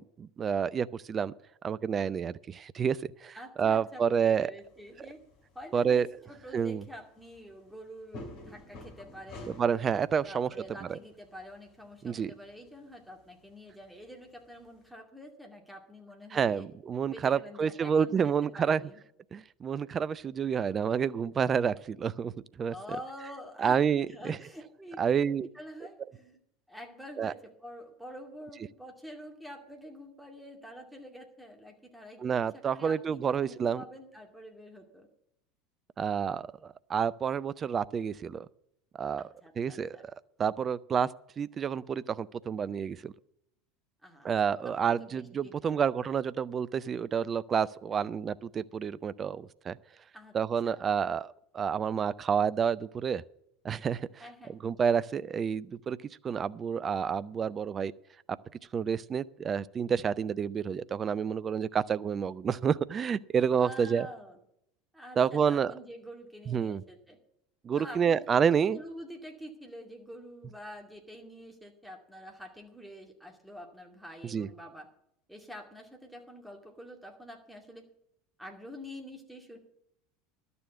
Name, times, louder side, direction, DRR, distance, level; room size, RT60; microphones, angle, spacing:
voice 1, 0.0-1.3 1.6-4.5 5.7-6.1 6.5-6.8 9.6-10.5 12.0-12.3 16.3-18.8 19.3-22.3 22.6-22.7 23.6-24.4 25.0-25.5 27.2-27.3 32.2-33.8 36.0-38.5 39.0-39.3 39.6-40.0 40.4-41.1 41.4-43.1 44.2-49.8 50.3-53.2 53.6-54.2 54.5-56.0 56.2-57.9 58.3-58.4 58.7-64.1 65.2-65.7 66.5-66.8 67.6-68.8 74.2-74.5, right 7 dB, 30° right, 17 dB, 0.4 m, -29 dB
voice 2, 3.3-5.2 5.5-9.6 10.2-16.7 17.1-19.0 22.7-23.8 24.1-25.3 25.5-26.4 26.7-35.1 39.2-40.0 44.0-45.9 47.9-48.1 50.1-50.4 50.6-50.8 54.2-54.6 63.6-64.4 64.9-67.2 67.7-68.2 68.6-74.9 75.3-77.9 78.4-79.6, equal, 5° right, 2 dB, 2.3 m, -47 dB
sound 1, 4.6-14.9, left 2 dB, 50° left, 2.9 m, -52 dB
12.0 x 6.9 x 8.1 m, 0.76 s
figure-of-eight pair, 75°, 0 cm